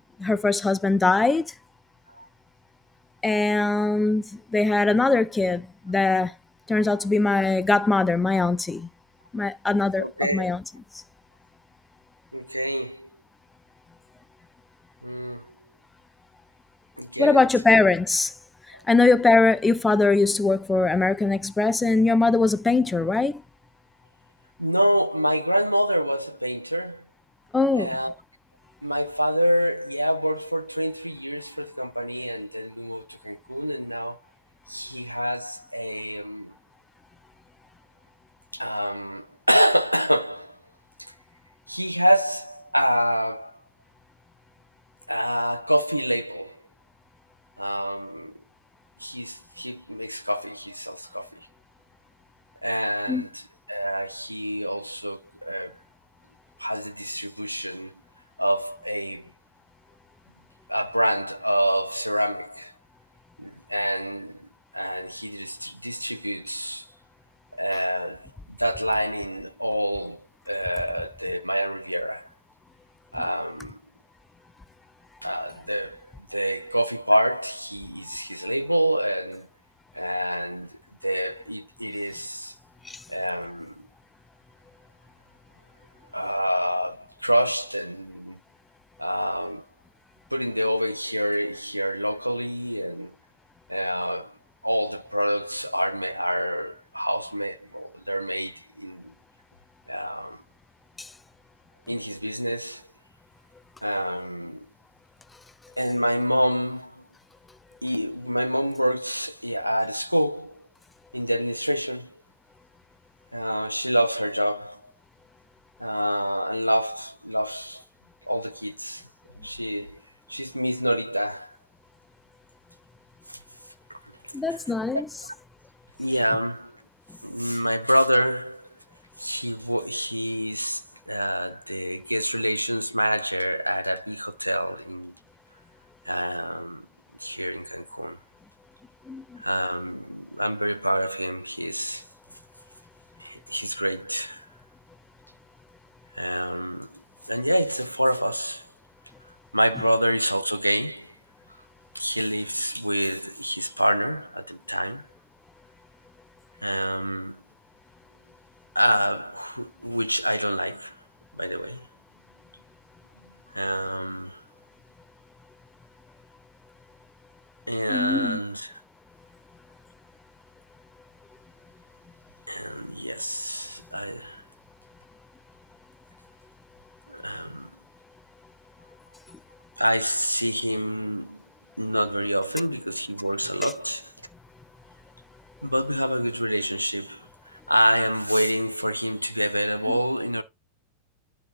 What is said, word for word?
her first husband died, and they had another kid that turns out to be my godmother, my auntie, my another of my Okay. aunties. Okay. Mm, What okay. about your parents? I know your parent, your father used to work for American Express, and your mother was a painter, right? No, my grandmother was a painter. Oh, And my father, yeah, worked for twenty-three years for the company, and then we moved to Cancun, and now he has a um, um he has a, a coffee label. Um, he's he makes coffee. He sells coffee, and uh, he also uh, has a distribution of a a brand of ceramic, and and he dis- distributes uh, that line in all uh, the Maya Riviera. Um, uh, the the coffee part, he is his label, and and the it, it is um, uh, crushed and um, put in the oven here here locally, and uh, all the products are ma- are house made, or they're made in um, in his business. Um, and my mom, i- my mom works i- at school in the administration. Uh, she loves her job, uh, and loves loves all the kids. She she's Miss Norita. that's nice. Yeah, my brother, he wa- he's uh, the guest relations manager at a big hotel in um, here in Cancun. Um, I'm very proud of him. He's he's great. Um, and yeah, it's the four of us. My brother is also gay. He lives with his partner at the time. Um, uh, wh- which I don't like, by the way. Um, and, and yes, I um, I see him not very often because he works a lot, but we have a good relationship. I am waiting for him to be available in order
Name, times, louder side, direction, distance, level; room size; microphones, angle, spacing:
voice 1, 0.2-1.5 3.2-6.3 6.7-8.9 9.3-10.1 10.3-10.6 17.2-18.3 18.9-23.4 27.5-28.0 53.1-53.2 82.8-83.0 101.0-101.1 124.3-125.0 139.1-139.2 167.9-168.4 183.6-183.7, left 3 dB, 10° left, 0.4 m, -21 dB
voice 2, 10.0-10.4 12.3-13.1 15.0-15.5 17.0-17.4 24.6-27.0 27.8-28.1 28.8-34.2 34.7-36.5 38.5-40.6 41.0-41.1 41.7-43.6 45.1-46.6 47.6-48.3 49.0-51.5 52.6-55.8 56.6-57.9 58.4-59.3 60.7-62.7 63.4-64.5 64.7-66.9 67.6-72.3 73.1-73.8 75.2-76.0 76.3-79.5 79.9-82.5 83.1-83.9 86.1-88.4 89.0-89.6 90.3-93.1 93.7-94.4 94.6-99.1 99.9-100.4 101.9-102.8 103.8-104.7 105.8-107.0 107.8-110.6 111.1-112.1 113.3-114.9 115.8-117.8 118.2-119.0 119.4-120.0 120.3-121.6 123.3-123.4 123.9-124.0 124.2-124.6 124.9-125.0 126.0-126.8 127.2-128.7 129.2-135.1 136.1-136.9 137.2-138.2 139.4-142.0 143.2-144.5 146.1-147.0 147.3-148.7 149.5-151.1 151.9-155.0 156.6-157.4 158.7-161.0 161.3-161.9 163.5-164.4 167.7-168.8 172.5-174.4 177.1-177.7 179.8-181.4 181.8-184.1 185.6-190.4, equal, 90° right, 0.6 m, -27 dB
11.5 x 4.9 x 2.8 m
figure-of-eight pair, 90°, 0 cm